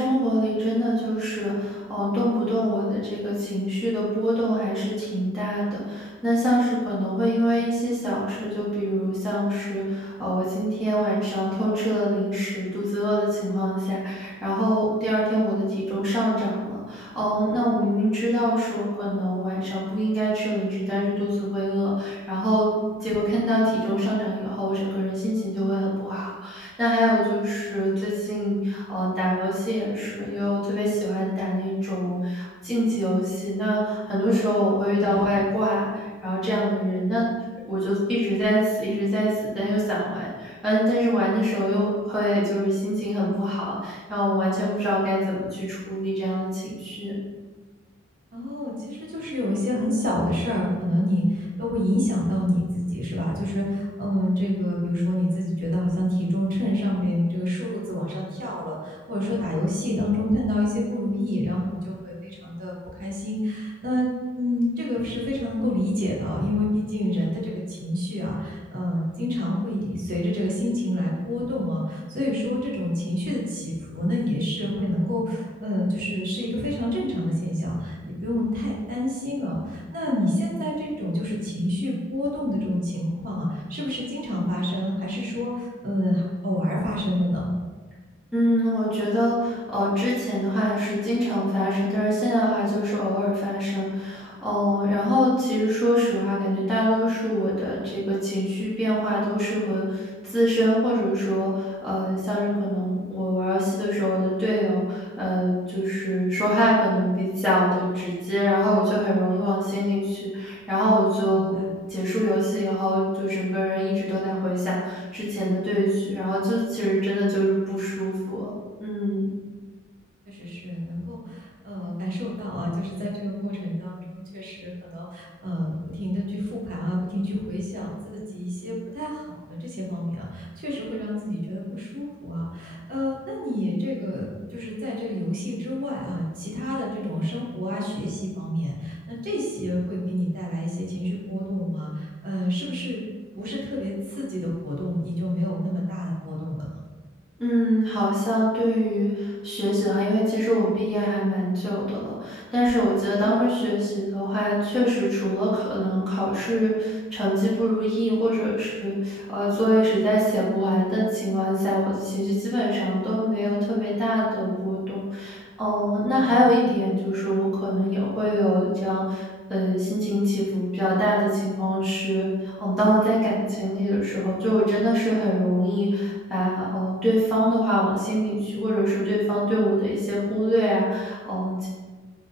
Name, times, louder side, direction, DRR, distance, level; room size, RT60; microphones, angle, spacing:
voice 1, 0.0-22.7 23.0-37.3 37.7-47.1 88.3-111.6 111.9-118.5 118.8-119.3 147.4-181.7, equal, ahead, -12 dB, 0.8 m, -24 dB
voice 2, 48.3-64.1 64.4-87.4 111.3-111.7 120.3-143.0 143.3-146.7 153.2-153.3 166.2-166.6, left 1 dB, 50° right, -3 dB, 0.7 m, -28 dB
2.6 x 2.0 x 3.7 m, 1.3 s
head